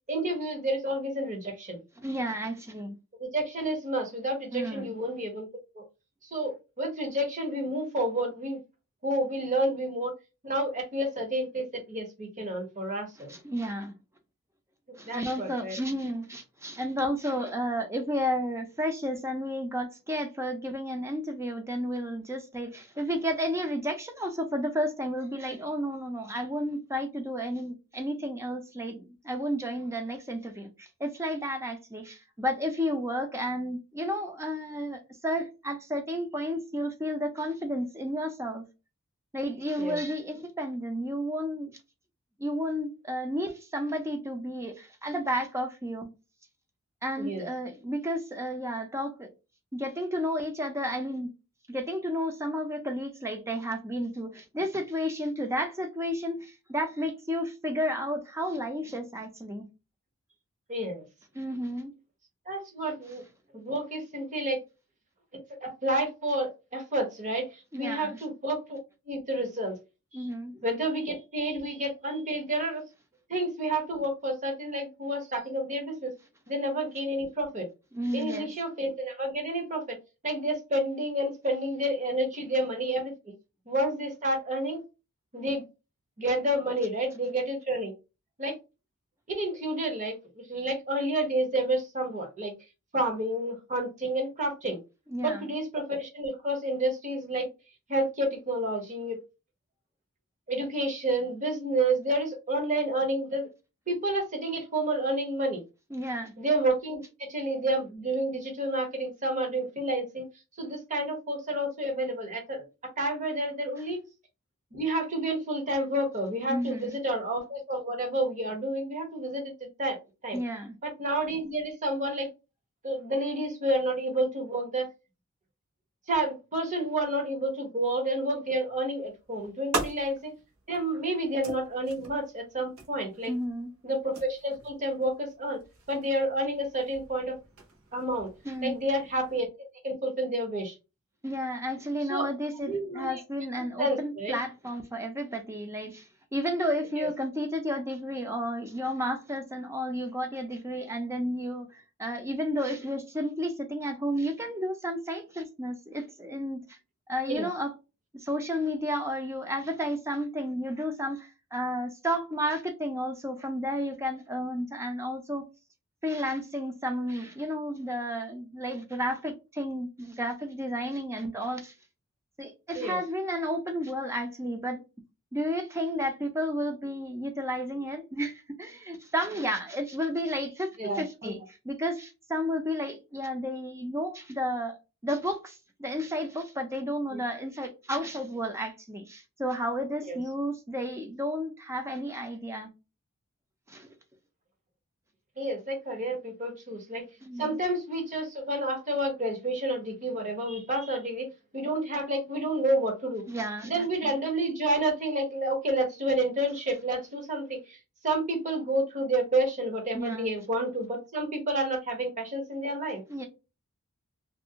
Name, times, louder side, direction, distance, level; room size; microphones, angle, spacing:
voice 1, 0.1-1.8 3.2-5.5 5.7-5.8 6.2-8.6 9.0-10.1 10.4-13.3 14.9-15.8 39.8-40.0 47.2-47.5 60.7-61.0 62.5-63.2 63.5-64.6 65.3-68.8 69.1-69.7 70.1-70.3 70.6-72.8 73.3-76.1 76.5-77.7 78.1-80.0 80.2-83.3 83.7-84.8 85.3-85.6 86.2-87.9 88.4-88.6 89.3-92.5 92.9-94.8 95.2-97.5 97.9-99.2 100.5-103.5 103.9-105.6 106.4-110.3 110.6-112.6 113.0-114.0 114.7-120.0 120.2-120.4 120.8-122.3 122.8-124.9 126.1-130.3 130.7-133.3 133.8-135.6 135.9-137.4 137.9-138.3 138.6-140.7 142.1-142.3 142.6-143.2 143.8-144.3 147.0-147.1 157.3-157.5 172.7-173.0 180.8-181.3 187.1-187.2 190.1-190.2 195.4-197.1 197.4-203.2 203.6-207.8 208.0-213.0, right 1 dB, 35° right, 1.0 m, -30 dB
voice 2, 2.0-3.0 4.5-4.9 13.3-13.9 15.0-38.6 39.3-41.7 42.4-46.1 47.0-49.3 49.7-51.3 51.7-59.6 61.3-61.9 67.7-68.2 70.1-70.6 77.9-78.5 95.1-95.5 105.9-106.3 116.5-117.0 120.3-120.8 133.3-133.7 138.4-138.7 141.2-156.8 157.1-157.7 158.1-165.5 166.0-171.7 172.4-174.8 175.3-181.4 181.6-184.8 185.0-192.7 193.7-193.9 197.2-197.6 203.3-204.1 209.9-210.3 213.1-213.2, equal, 15° right, 0.6 m, -32 dB
sound 1, 129.0-139.4, right 3 dB, 80° right, 1.0 m, -41 dB
2.9 x 2.7 x 2.8 m
head